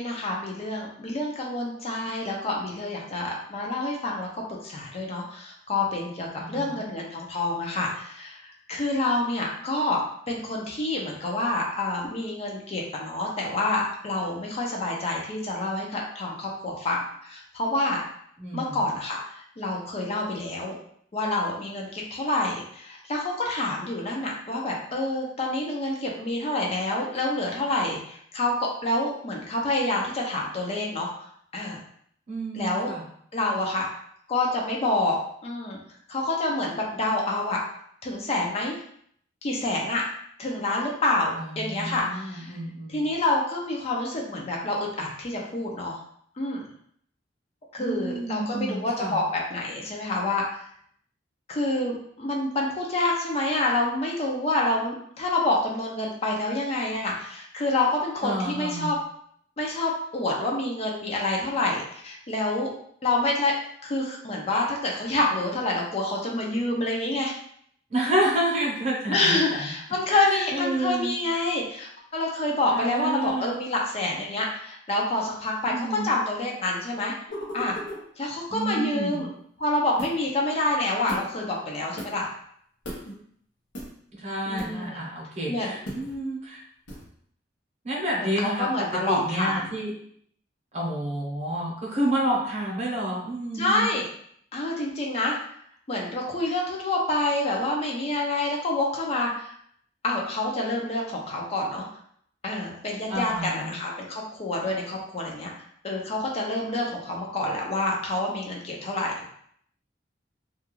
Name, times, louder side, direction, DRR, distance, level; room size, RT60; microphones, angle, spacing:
voice 1, 0.0-4.3 4.6-18.0 18.5-20.8 21.1-31.3 31.5-31.8 32.5-32.9 33.3-33.9 34.3-35.8 36.1-37.6 38.0-38.8 39.4-40.0 40.4-42.5 42.9-46.0 46.4-46.7 47.7-49.2 49.5-50.6 51.5-59.0 59.6-62.7 63.0-63.5 63.8-67.3 69.1-77.1 77.5-77.8 78.2-79.3 79.6-82.3 84.5-85.0 85.5-85.8 88.2-89.8 93.6-94.1 94.5-95.4 95.9-99.5 100.0-101.9 102.4-105.5 105.8-109.1, left 2 dB, 35° left, -1 dB, 0.4 m, -27 dB
voice 2, 6.4-6.8 18.4-18.8 32.3-33.0 41.3-43.0 47.8-49.2 58.2-58.9 67.9-69.7 70.1-71.2 72.7-73.6 75.7-76.1 78.5-79.2 84.2-86.6 87.8-89.9 90.7-93.9 103.1-103.7, right 1 dB, 40° right, -3 dB, 0.7 m, -29 dB
sound 1, 77.3-78.0 80.0-80.3 81.1-81.3 82.0-82.1 82.8-83.1 83.7-83.9 84.6-84.9 85.8-86.2 86.9-87.1, equal, 85° left, 0.7 m, -36 dB
2.3 x 2.3 x 3.0 m, 0.66 s
head